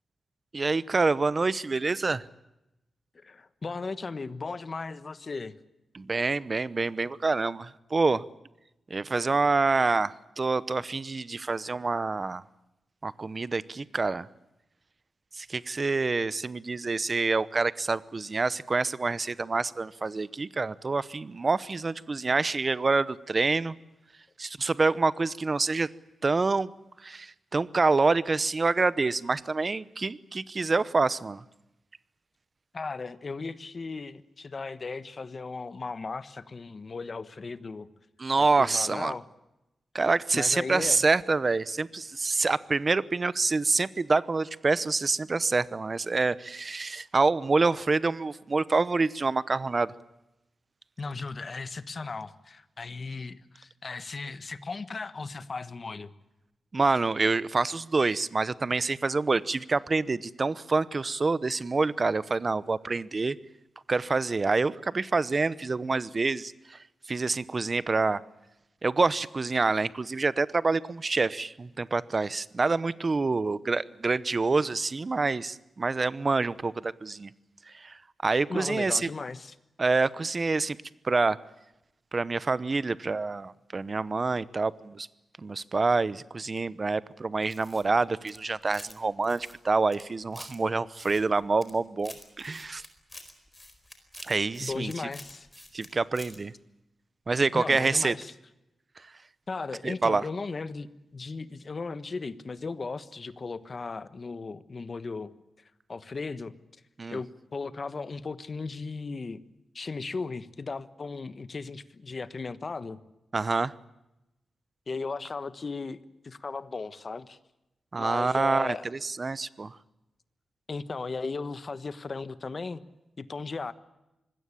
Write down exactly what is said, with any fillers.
E aí, cara, boa noite, beleza? Boa noite, amigo. Bom demais e você? Bem, bem, bem, bem pra caramba. Pô, eu ia fazer uma. Tô, tô a fim de, de fazer uma, uma comida aqui, cara. O que que você você me diz aí? Você é o cara que sabe cozinhar? Você conhece alguma receita massa pra me fazer aqui, cara? Tô afim, mó afinzão de cozinhar. Cheguei agora do treino. Se tu souber alguma coisa que não seja tão, tão calórica assim, eu agradeço. Mas também, o que, que quiser eu faço, mano. Cara, eu ia te, te dar a ideia de fazer uma, uma massa com molho Alfredo Nossa, mano. artesanal, Caraca, você mas sempre aí é. acerta, velho. Sempre a primeira opinião que você sempre dá quando eu te peço, você sempre acerta, mano. Esse É, ah, o molho Alfredo é o meu molho favorito de uma macarronada. Não, juro, é excepcional. Aí, é, você você compra ou você faz o molho? Mano, eu faço os dois, mas eu também sei fazer o molho. Eu tive que aprender, de tão fã que eu sou desse molho, cara. Eu falei, não, eu vou aprender, porque eu quero fazer. Aí eu acabei fazendo, fiz algumas vezes, fiz assim, cozinhei pra. Eu gosto de cozinhar, né? Inclusive já até trabalhei como chefe um tempo atrás. Nada muito gra- grandioso assim, mas, mas é, eu manjo um pouco da cozinha. Aí eu Não, cozinhei legal assim, demais. é, eu cozinhei assim, tipo, pra, pra minha família, pra, pra minha mãe e tal, pros meus, pros meus pais. Cozinhei na época pra uma ex-namorada, fiz um jantarzinho romântico e tal. Aí fiz um molho Alfredo lá, mó, mó bom. Aí Bom sim, tive, demais. tive que aprender. Mas aí, qual que Não, é a bom receita demais. que Cara, você ia então, eu falar? não lembro de, de- eu não lembro direito, mas eu gosto de colocar no, no molho Alfredo, Hum. eu colocava um pouquinho de chimichurri, que dava um, um queijinho de, de apimentado, Aham. e aí eu achava que, que ficava bom, sabe? Mas Ah, é. interessante, pô. Então, e aí eu fazia frango também e pão de alho.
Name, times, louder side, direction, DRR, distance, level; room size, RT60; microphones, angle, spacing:
voice 1, 0.5-2.3 5.9-8.2 8.9-12.4 13.0-14.3 15.4-23.8 24.4-25.9 26.2-26.7 27.0-31.4 38.2-39.1 39.9-49.9 56.7-63.4 63.9-66.8 67.1-68.2 68.8-77.3 77.8-78.0 78.2-79.1 79.8-80.8 81.0-81.4 82.1-85.1 85.4-92.8 94.2-94.9 95.7-96.5 97.3-98.1 99.8-100.2 107.0-107.2 113.3-113.7 117.9-119.8, right 3 dB, 35° right, 18 dB, 0.9 m, -27 dB
voice 2, 3.1-5.6 32.7-37.9 38.4-39.2 40.3-41.0 51.0-56.1 78.5-79.5 94.6-95.5 97.5-98.3 99.5-105.3 105.9-106.5 107.1-109.4 109.7-113.0 114.9-116.0 116.2-117.4 117.9-118.9 120.7-122.8 123.2-123.7, left 4 dB, 40° left, 14 dB, 1.3 m, -36 dB
sound 1, 87.4-89.0 89.2-90.6 90.9-91.7 92.0-95.9 96.1-96.4, left 1 dB, 15° left, 4.4 m, -48 dB
25.5 x 20.5 x 8.4 m, 0.91 s
wide cardioid pair, 130°, 0 cm